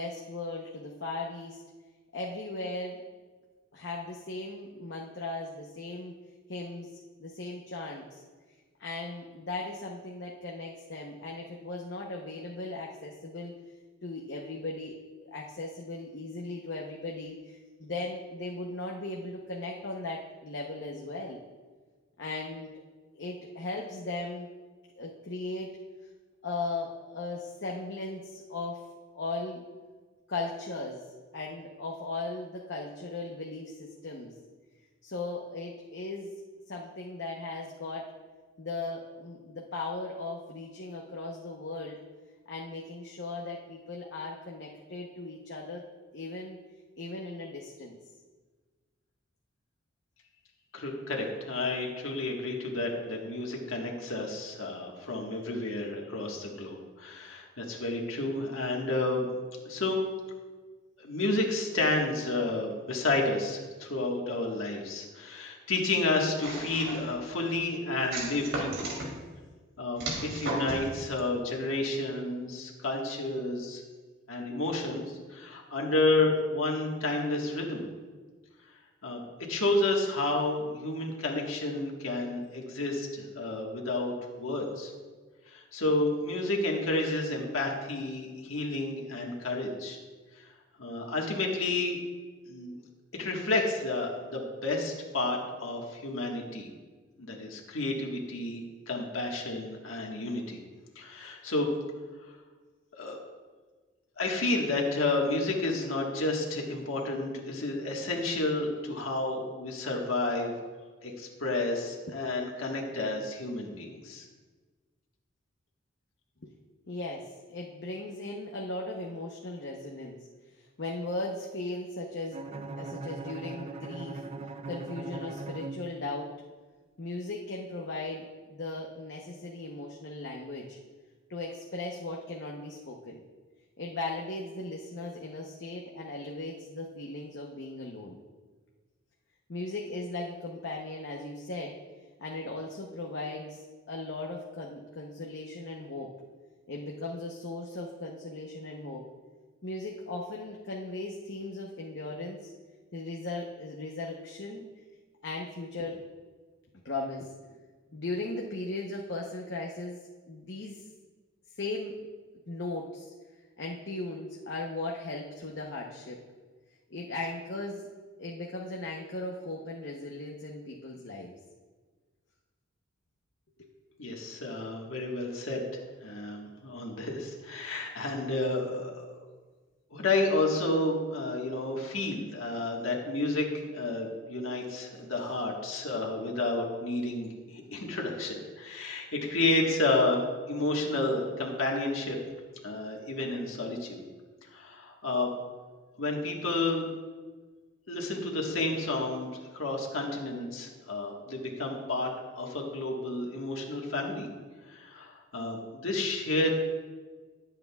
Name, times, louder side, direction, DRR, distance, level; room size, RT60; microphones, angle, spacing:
voice 1, 0.0-1.6 2.1-3.0 3.7-6.2 6.5-6.9 7.2-8.2 8.8-13.5 14.0-21.4 22.2-22.7 23.1-24.5 25.0-25.7 26.4-28.9 29.1-29.6 30.3-31.0 31.3-34.3 35.0-36.3 36.7-38.1 38.6-42.0 42.5-45.8 46.1-46.6 47.0-48.0 112.1-112.2 116.4-116.5 116.9-120.2 120.6-124.2 124.7-126.3 127.0-130.8 131.3-133.2 133.8-138.2 139.5-141.8 142.2-143.6 143.9-146.1 146.7-149.1 149.6-152.5 152.9-154.7 155.2-156.0 156.8-157.3 157.9-160.0 160.3-160.8 161.6-161.9 162.5-163.1 163.6-166.2 166.9-167.9 168.2-171.3 173.6-173.7, left 2 dB, 60° left, -1 dB, 0.9 m, -37 dB
voice 2, 50.7-59.4 59.6-60.0 61.0-69.0 69.8-73.8 74.3-77.8 79.0-79.2 79.5-84.9 85.5-90.0 90.4-90.5 90.8-92.0 92.5-92.8 93.2-96.7 97.2-100.6 100.9-101.7 103.0-103.2 104.2-110.5 111.0-114.3 174.0-179.0 179.9-192.2 192.6-194.0 194.5-195.3 196.0-196.9 197.9-204.3 204.7-206.5, left 2 dB, 85° left, -1 dB, 1.5 m, -31 dB
sound 1, 66.4-67.2 68.1-69.1 70.0-70.9, right 1 dB, 75° right, 2.9 m, -34 dB
Bowed string instrument, 122.3-126.4, right 3 dB, 30° right, 0.4 m, -40 dB
20.0 x 7.7 x 2.3 m, 1.4 s
head